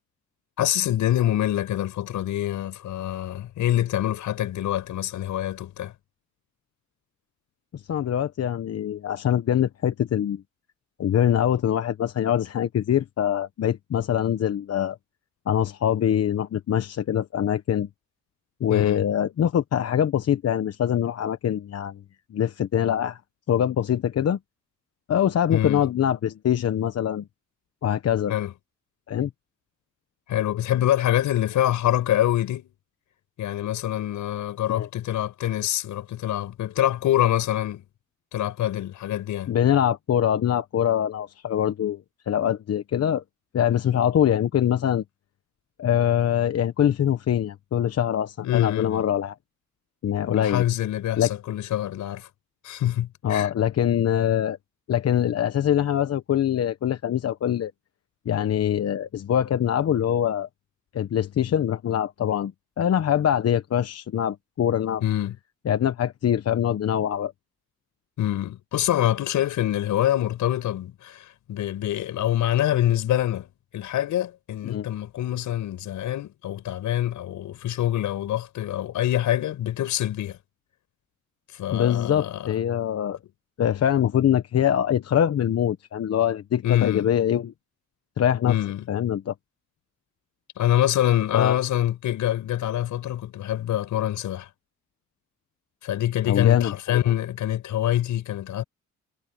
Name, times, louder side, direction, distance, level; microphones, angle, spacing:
voice 1, 0.6-5.9 18.7-19.0 25.5-25.8 28.3-28.5 30.3-32.7 33.4-37.8 38.3-39.5 48.4-49.0 50.3-52.3 52.6-53.5 65.0-65.4 68.2-80.4 81.5-82.5 86.6-87.1 88.5-88.9 90.6-94.5 95.8-98.6, left 12 dB, 80° left, 5.8 m, -25 dB
voice 2, 7.7-10.4 11.0-15.0 15.5-17.9 18.6-22.0 22.3-23.2 23.5-24.4 25.1-27.3 27.8-28.3 29.1-29.3 34.7-34.9 39.5-42.0 42.3-43.2 43.5-45.0 45.8-49.3 50.0-50.6 51.2-51.3 53.2-54.6 54.9-57.7 58.2-60.5 60.9-62.5 62.8-65.0 65.6-67.3 74.6-74.9 81.7-83.2 83.6-87.5 88.2-88.6 88.9-89.3 91.3-91.6 96.2-97.0, left 10 dB, 55° left, 1.2 m, -23 dB
cardioid pair, 90°, 30 cm